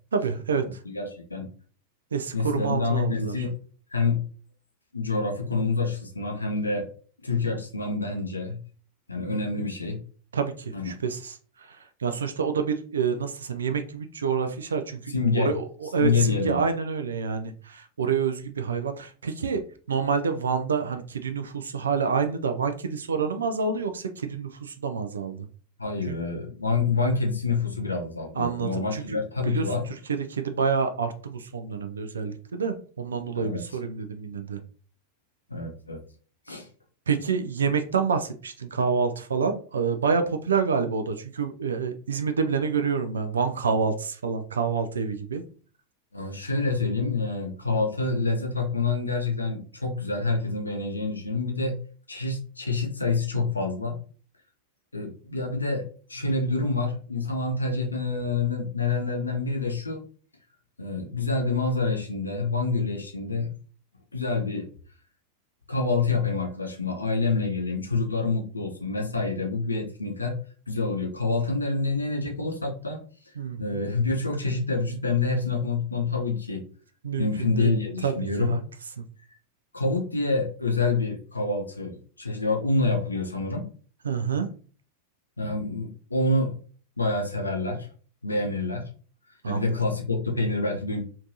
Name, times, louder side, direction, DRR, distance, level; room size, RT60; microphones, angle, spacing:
voice 1, 0.1-0.8 2.1-3.3 9.3-9.7 10.3-19.6 19.9-25.5 26.1-26.2 28.4-29.2 29.4-29.7 30.1-34.6 37.1-45.4 73.4-73.8 77.0-77.8 78.0-78.1 78.4-78.6 84.0-84.5 89.4-89.7, right 5 dB, 70° right, 7 dB, 0.3 m, -28 dB
voice 2, 0.8-1.5 2.3-3.5 3.9-4.2 4.9-6.9 7.2-8.6 9.1-10.0 10.7-11.0 15.1-15.5 16.0-16.6 25.8-29.8 33.3-33.6 35.5-36.0 36.5-36.7 46.1-51.8 52.1-54.0 54.9-55.8 56.1-60.0 60.8-63.5 64.1-64.6 65.7-70.4 70.7-73.3 73.6-76.6 77.2-78.5 79.7-83.6 85.4-86.6 87.0-87.9 88.2-88.9 89.5-91.0, left 3 dB, 80° left, 2 dB, 0.6 m, -27 dB
3.2 x 2.6 x 2.6 m, 0.41 s
figure-of-eight pair, 90°, 0 cm